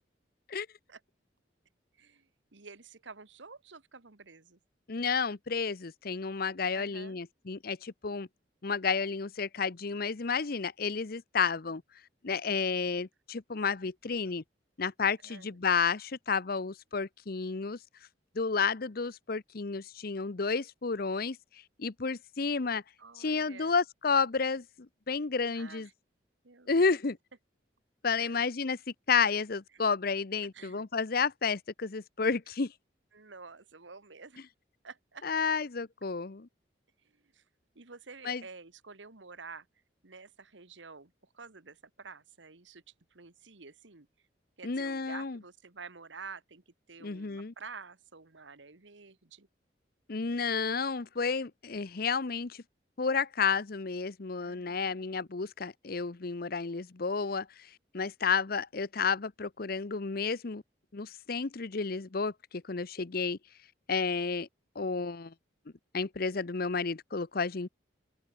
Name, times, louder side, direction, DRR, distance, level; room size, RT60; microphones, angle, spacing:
voice 1, 1.9-4.6 6.7-7.2 15.2-15.6 23.0-23.7 25.5-25.9 26.4-27.0 28.1-28.4 30.5-30.9 33.1-34.4 34.8-35.2 37.0-37.4 37.7-39.7 40.0-42.8 43.1-44.1 44.6-49.5 54.4-55.0, right 5 dB, 80° right, 1.7 m, -50 dB
voice 2, 4.9-8.3 8.6-11.8 12.2-14.4 14.8-17.8 18.3-21.4 21.8-22.8 23.2-25.9 26.7-27.2 28.0-28.8 29.1-32.7 35.2-36.5 38.2-38.4 44.6-45.4 47.0-47.5 50.1-52.6 53.0-60.6 60.9-63.4 63.9-64.5 64.8-65.3 65.9-67.7, left 5 dB, 55° left, 0.8 m, -31 dB
open air
head